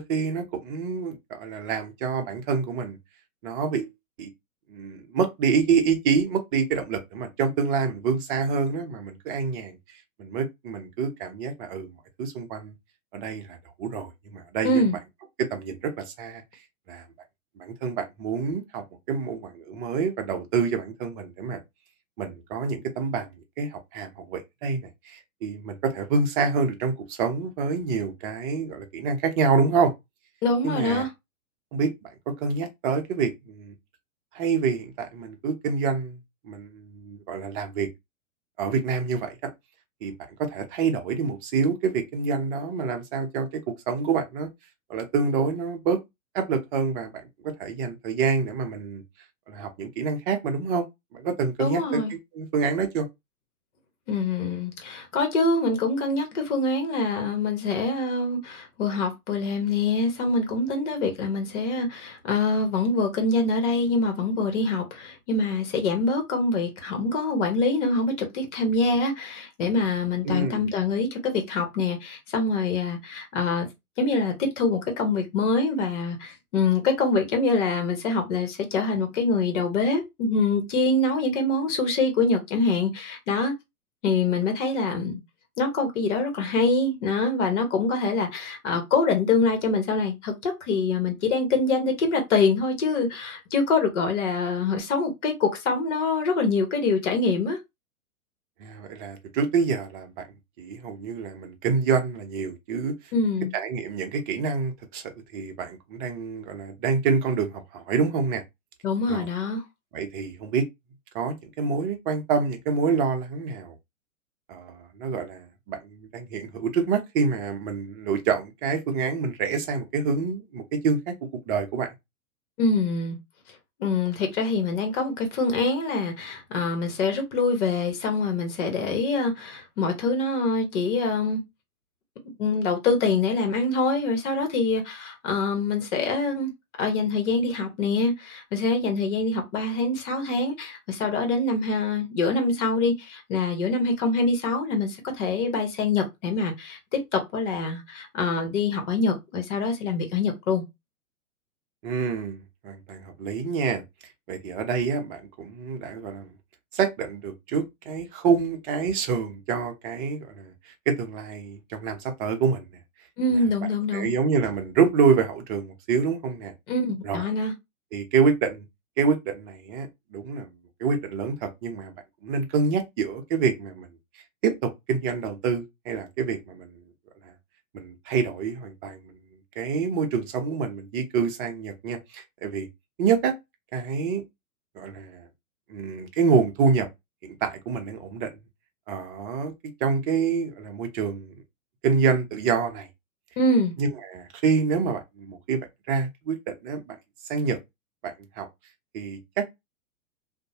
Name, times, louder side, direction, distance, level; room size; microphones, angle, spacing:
voice 1, 0.0-3.0 3.4-3.9 4.2-4.3 4.7-9.8 10.2-11.9 12.2-12.7 13.1-15.0 15.4-16.4 16.9-17.1 17.6-21.6 22.2-23.3 23.6-29.9 30.6-31.1 31.7-33.7 34.3-36.2 36.4-37.9 38.6-39.5 40.0-40.1 40.4-44.5 44.9-46.0 46.3-49.0 49.5-50.9 51.1-53.1 70.2-70.7 98.6-100.2 100.6-102.9 103.5-108.4 109.1-109.3 109.9-110.7 111.1-113.7 114.5-121.9 151.8-153.8 154.3-156.3 156.7-162.7 163.9-166.5 167.0-167.2 167.9-168.7 169.0-170.5 170.8-171.9 172.2-173.9 174.4-176.8 177.2-177.3 177.7-179.2 179.6-182.7 183.0-183.4 183.7-184.2 184.8-185.3 185.7-186.9 187.2-188.3 188.9-189.5 189.8-191.3 191.8-192.9 193.8-197.0 197.3-197.6 198.0-198.5 198.9-199.4, right 5 dB, 35° right, 0.7 m, -27 dB
voice 2, 14.6-15.0 30.4-31.1 51.6-52.1 54.1-73.7 74.0-83.5 84.0-85.2 85.6-97.6 103.1-103.5 108.8-109.6 122.6-123.2 123.8-131.4 132.2-136.5 136.8-150.6 163.2-164.1 166.7-167.5 193.4-193.7, left 3 dB, 55° left, 1.2 m, -25 dB
2.7 x 2.2 x 2.7 m
hypercardioid pair, 120°, 43 cm